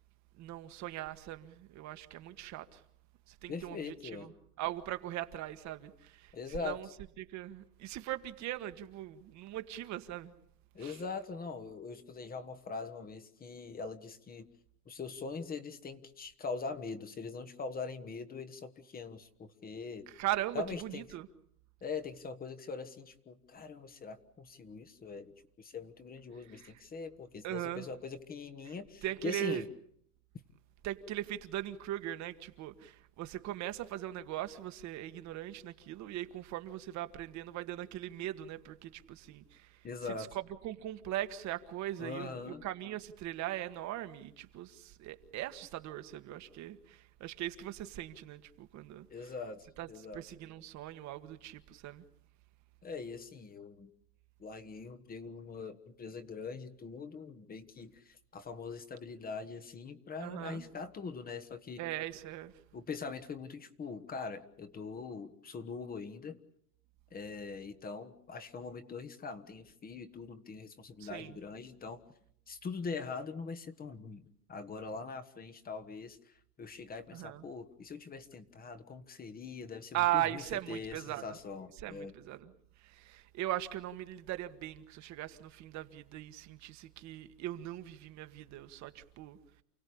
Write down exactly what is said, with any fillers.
não sonhar, sabe? Eu acho que é muito chato. Você tem que ter um Perfeito, objetivo, velho. algo pra correr atrás, sabe? Senão Exato. você fica. E se for pequeno, tipo, não motiva, sabe? Exato, não. Eu, eu escutei já uma frase uma vez que ela diz que os seus sonhos eles têm que te causar medo. Se eles não te causarem medo, eles são pequenos, porque Caramba, que realmente tem que, bonito! é, tem que ser uma coisa que você olha assim, tipo, caramba, será que eu consigo isso, velho? Tipo, isso é muito grandioso, mas tem que ser, porque senão você pensa Aham. uma coisa pequenininha Tem e assim, aquele. Tem aquele efeito Dunning-Kruger, né? Que, tipo, você começa a fazer um negócio, você é ignorante naquilo, e aí conforme você vai aprendendo, vai dando aquele medo, né? Porque, tipo assim, se exato. descobre o quão complexo é a coisa e o, e o Aham. caminho a se trilhar é enorme e, tipo, é, é assustador, sabe? Eu acho que, acho que é isso que você sente, né? Tipo, quando Exato, você tá exato. perseguindo um sonho ou algo do tipo, sabe? É, e assim, eu larguei o emprego numa empresa grande e tudo, meio que a famosa estabilidade, assim, pra Aham. arriscar tudo, né? Só que É, isso é. o pensamento foi muito tipo, cara, eu tô, sou novo ainda, é, então acho que é o momento de eu arriscar. Não tenho filho e tudo, não tenho responsabilidade Sim. grande, então se tudo der errado, não vai ser tão ruim. Agora lá na frente, talvez eu chegar e pensar, Aham. pô, e se eu tivesse tentado, como que seria? Deve ser muito Ah, ruim isso você é muito ter essa pesado. sensação. Isso é muito É, pesado. Eu acho que eu não me lidaria bem se eu chegasse no fim da vida e sentisse que eu não vivi minha vida. Eu só, tipo,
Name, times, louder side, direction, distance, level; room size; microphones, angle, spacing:
voice 1, 0.4-2.8 3.3-6.9 7.2-10.3 10.8-11.0 20.1-21.3 26.5-26.7 27.4-27.9 28.7-28.8 29.0-29.6 30.8-49.1 49.8-49.9 50.1-52.0 60.2-60.7 61.8-62.5 71.0-71.4 77.1-77.4 79.9-81.4 81.8-82.5 82.8-89.4, right 14 dB, 35° right, 1.5 m, -39 dB
voice 2, 3.5-4.3 6.3-6.8 10.7-14.5 14.8-20.1 20.5-21.0 21.8-29.6 39.8-40.3 42.0-42.6 49.1-50.2 52.8-53.9 54.4-61.8 62.7-66.4 67.1-72.0 72.5-82.1, left 4 dB, 20° left, 1.4 m, -42 dB
29.0 x 17.0 x 8.6 m
supercardioid pair, 130°, 46 cm